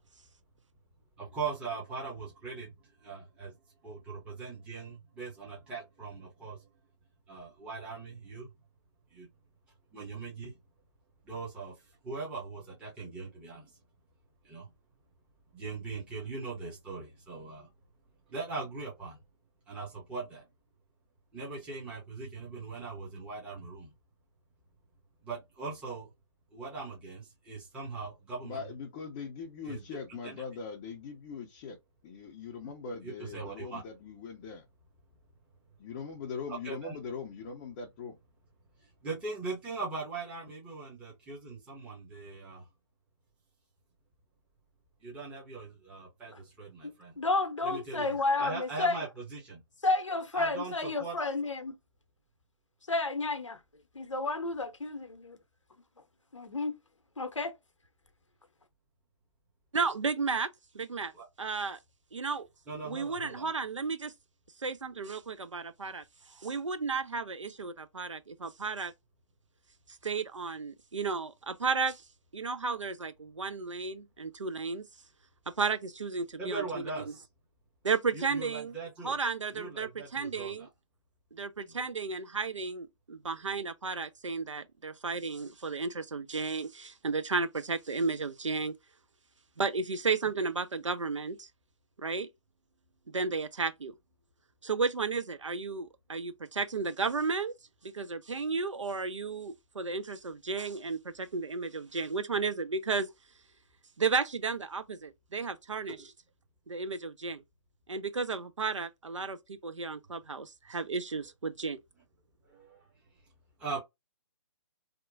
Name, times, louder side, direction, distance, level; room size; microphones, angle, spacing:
voice 1, 1.2-3.6 3.8-6.6 7.3-8.5 9.1-9.3 9.9-10.6 11.2-13.7 14.4-14.7 15.5-17.7 18.3-19.2 19.7-20.5 21.3-23.9 25.2-26.1 26.5-28.7 29.6-29.8 30.2-30.4 32.6-32.7 33.0-33.8 36.6-37.0 38.8-42.6 45.0-47.2 47.6-48.1 48.4-49.6 50.3-51.2 61.1-61.3 62.7-63.5 76.4-77.3 78.1-79.2 79.5-80.7 81.7-81.8 106.0-106.1 112.4-112.9 113.6-113.8, right 4 dB, 10° right, 0.7 m, -40 dB
voice 2, 28.4-31.8 32.0-34.7 35.8-38.2, left 5 dB, 20° left, 0.4 m, -41 dB
voice 3, 47.2-49.0 49.8-51.8 52.9-53.6 53.9-55.4 56.3-56.7 57.2-57.5, left 3 dB, 85° left, 0.6 m, -31 dB
voice 4, 59.7-60.5 60.7-61.1 61.4-61.8 62.1-62.5 62.8-64.1 64.6-66.0 66.4-68.9 70.0-72.0 72.3-74.8 75.5-76.8 77.8-78.7 79.0-80.7 81.3-88.7 89.6-91.5 92.0-92.3 93.1-93.9 94.6-97.5 97.8-103.1 104.0-106.0 106.7-107.4 107.9-111.8, right 4 dB, 80° right, 0.5 m, -33 dB
2.9 x 2.0 x 2.6 m
figure-of-eight pair, 135°, 16 cm